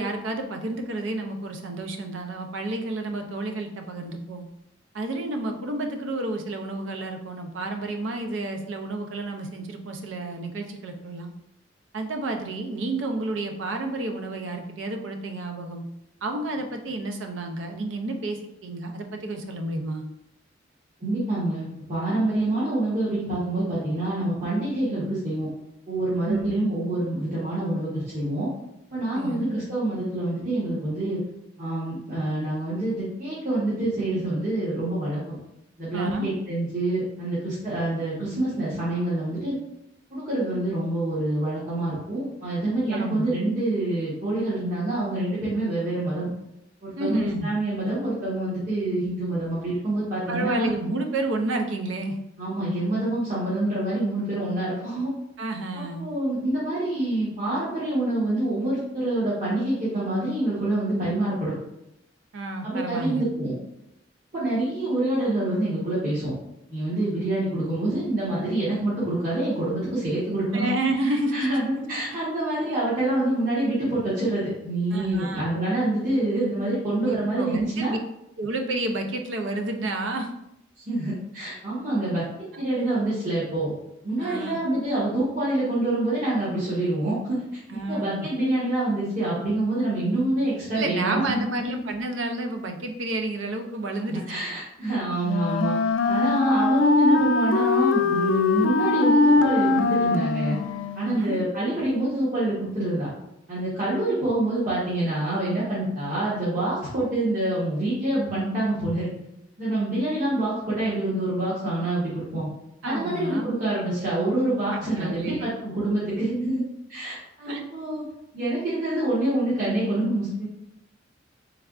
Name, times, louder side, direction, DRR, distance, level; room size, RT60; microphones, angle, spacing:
voice 1, 0.0-4.4 4.9-11.3 11.9-15.8 16.2-20.0 26.3-26.6 29.1-29.6 35.9-36.3 42.9-43.3 47.0-47.5 50.3-52.2 55.4-56.1 62.3-63.3 70.5-71.5 74.9-75.5 77.1-78.0 78.4-80.3 82.5-82.6 84.2-84.6 87.7-88.3 90.7-94.4 101.0-101.4 112.8-113.5 114.7-115.5 117.5-117.6, right 2 dB, 85° right, 4 dB, 0.5 m, -30 dB
voice 2, 21.0-25.5 25.9-28.5 28.9-31.2 31.6-35.4 35.8-39.5 40.1-46.3 46.8-50.7 52.4-55.1 55.7-61.5 62.6-63.5 64.3-66.3 66.7-70.7 71.3-77.9 80.9-82.2 82.6-83.7 84.0-87.4 87.7-91.5 94.1-95.8 96.1-100.6 100.9-103.1 103.5-109.1 109.6-112.5 112.8-116.6 116.9-118.0 118.3-120.5, right 1 dB, 45° right, -11 dB, 1.1 m, -26 dB
Wind instrument woodwind instrument, 95.2-101.1, left 3 dB, 80° left, 0.3 m, -22 dB
3.5 x 3.3 x 2.4 m, 0.83 s
head